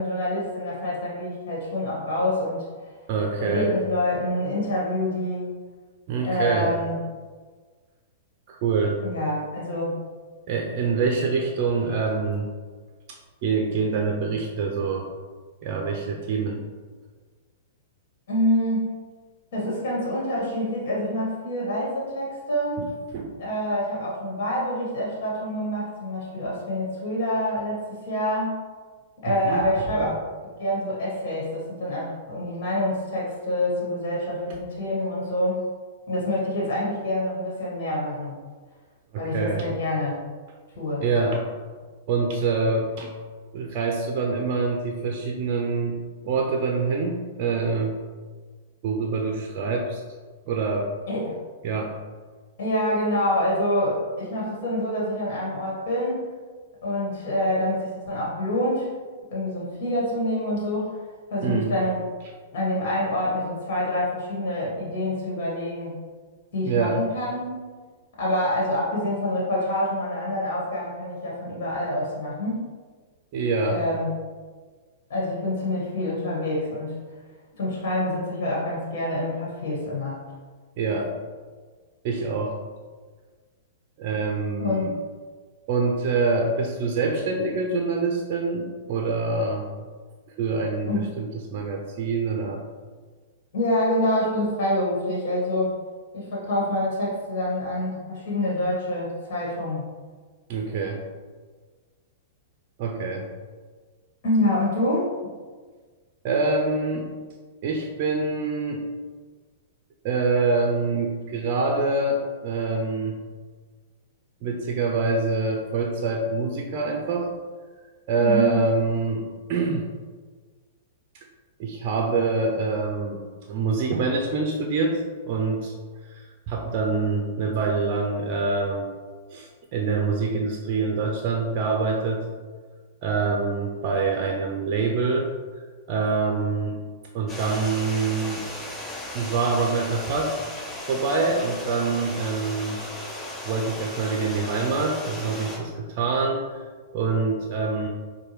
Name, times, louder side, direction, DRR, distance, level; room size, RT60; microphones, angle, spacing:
voice 1, 0.0-2.9 3.4-5.6 6.2-7.0 9.0-10.0 18.3-18.9 19.5-22.9 23.4-28.6 29.2-30.2 30.6-35.6 36.1-38.3 39.2-40.1 40.8-41.0 51.1-51.4 52.6-56.2 56.8-58.9 59.3-61.0 61.3-62.0 62.5-66.0 66.5-67.6 68.2-72.6 73.7-74.1 75.1-76.9 77.5-80.2 84.6-84.9 90.9-91.1 93.5-95.7 96.1-99.8 104.2-105.1 118.2-118.6, left 1 dB, 60° left, -4 dB, 1.3 m, -26 dB
voice 2, 3.1-3.7 6.1-6.7 8.5-9.0 10.5-12.5 13.4-15.1 15.6-16.6 22.8-22.9 23.1-23.3 29.3-29.6 39.1-39.7 41.0-41.4 42.1-43.1 43.5-46.0 46.2-48.0 48.8-50.0 50.5-50.9 51.6-51.9 61.4-61.7 66.7-67.0 73.3-73.8 80.8-81.1 82.0-82.6 84.0-84.9 85.7-89.7 90.4-92.6 100.5-101.0 102.8-103.3 106.2-107.1 107.6-108.9 110.0-113.2 114.4-117.3 118.1-119.9 121.6-123.2 123.5-125.0 125.2-125.7 126.1-128.9 129.3-132.2 133.0-135.3 135.9-136.8 137.1-138.4 139.1-140.3 140.9-143.2 143.4-146.4 146.9-147.9, right 4 dB, 45° right, 1 dB, 0.5 m, -25 dB
Stream, 137.3-145.6, left 1 dB, 30° left, 1.3 m, -36 dB
4.6 x 2.2 x 3.0 m, 1.5 s
hypercardioid pair, 115°, 0 cm